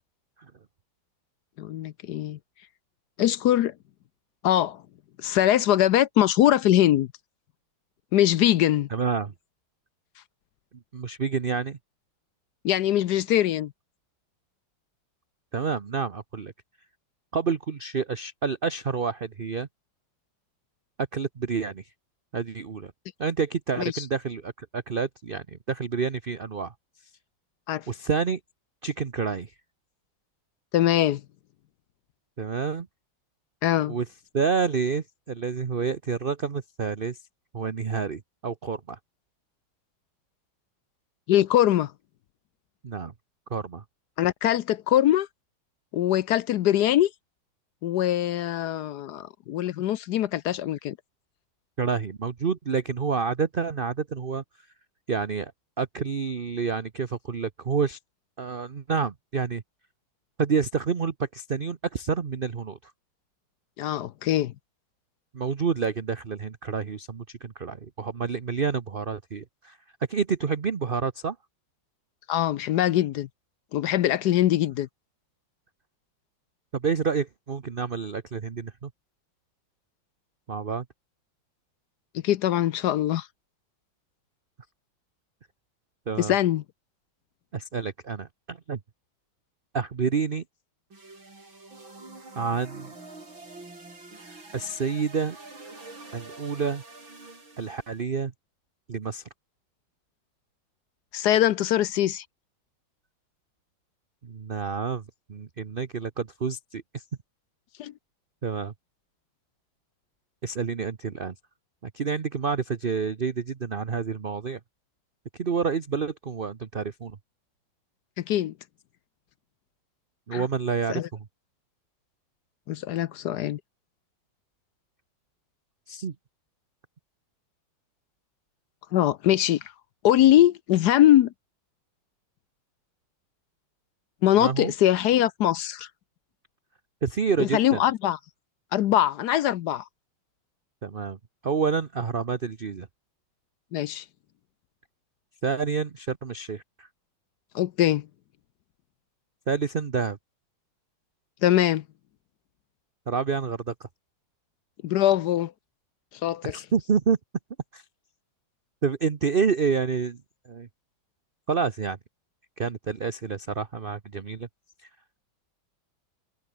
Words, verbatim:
نقول لك إيه، اذكر آه ثلاث وجبات مشهورة في الهند، مش vegan. تمام. مش vegan يعني؟ يعني مش vegetarian. تمام، نعم أقول لك. قبل كل شيء أش... الأشهر واحد هي أكلة برياني، هذه أولى. أنت أكيد تعرفين ماشي. داخل أك... أكلات، يعني داخل برياني في أنواع. عارف. والثاني تشيكن كراي. تمام. تمام. اه والثالث الذي هو يأتي الرقم الثالث هو نهاري أو قورمة. الكورمة. نعم قورمة. أنا أكلت الكورمة وأكلت البرياني و... واللي في النص دي ما أكلتهاش قبل كده. كراهي موجود، لكن هو عادة عادة هو يعني أكل، يعني كيف أقول لك، هو ش... آه نعم يعني قد يستخدمه الباكستانيون أكثر من الهنود. اه اوكي. موجود لكن داخل الهند كراهي، يسموه تشيكن كراهي، وهو مل- مليانة بهارات هي. أكيد أنت تحبين بهارات صح؟ اه بحبها جدا وبحب الأكل الهندي جدا. طب إيش رأيك ممكن نعمل الأكل الهندي نحن مع بعض؟ أكيد طبعا إن شاء الله. تمام. اسألني. أسألك أنا، أخبريني عن السيدة الأولى الحالية لمصر. السيدة انتصار السيسي. نعم، إنك لقد فزت. تمام. اسأليني أنت الآن، أكيد عندك معرفة ج- جيدة جدا عن هذه المواضيع، أكيد هو رئيس بلدكم وأنتم تعرفونه، أكيد. ومن لا أسألك يعرفه. أسألك سؤال. اه ماشي. قول لي أهم ما مناطق هو سياحية في مصر. كثيرة نخليهم جدا. أربعة. أربعة، أنا عايزة أربعة. تمام. أولا أهرامات الجيزة. ماشي. ثانيا شرم الشيخ. أوكي. ثالثا دهب. تمام. رابعا غردقة. برافو. شاطر. طب أنت إيه إيه يعني، خلاص يعني كانت الأسئلة صراحة معك جميلة.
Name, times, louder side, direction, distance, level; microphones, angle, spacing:
voice 1, 1.6-2.4 3.2-3.7 4.4-4.8 5.2-7.1 8.1-8.9 12.6-13.7 23.8-24.0 27.7-27.8 30.7-31.2 33.6-34.0 41.3-41.9 44.2-45.3 45.9-47.1 47.8-51.0 63.8-64.5 72.3-73.3 73.7-74.9 82.2-83.3 86.2-86.6 101.1-102.2 107.8-107.9 118.2-118.5 120.3-120.4 120.9-121.1 122.7-123.6 128.9-129.6 130.0-131.3 134.2-135.9 137.4-138.2 138.7-139.8 143.7-144.0 147.5-148.1 151.4-151.8 154.8-155.5 156.2-156.6, left 12 dB, 70° left, 1.1 m, -22 dB
voice 2, 8.9-9.3 10.9-11.8 15.5-16.5 17.3-19.7 21.1-21.8 22.3-22.9 23.2-26.7 27.9-28.4 28.8-29.5 32.4-32.9 33.9-34.1 34.3-37.2 37.5-39.0 42.8-43.1 43.5-43.8 51.8-54.4 55.1-55.5 55.8-58.0 58.4-59.6 60.4-62.9 65.3-69.8 70.1-71.4 76.7-78.9 80.5-80.8 86.1-86.3 87.5-88.8 89.7-90.4 92.4-92.9 94.5-95.4 96.1-96.8 97.6-98.3 98.9-99.2 104.2-105.0 105.3-107.0 108.4-108.7 110.4-111.3 111.8-114.6 115.4-117.2 120.3-121.3 125.9-126.1 134.4-134.7 137.0-137.8 140.8-141.2 141.4-142.9 145.4-146.9 149.5-150.2 153.1-153.9 156.4-157.2 157.7-157.8 158.8-160.2 160.5-160.7 161.5-162.0 162.6-164.5, right 6 dB, 40° right, 0.8 m, -28 dB
sound 1, 90.9-98.0, right 2 dB, 75° right, 7.5 m, -46 dB
omnidirectional pair, 2.2 m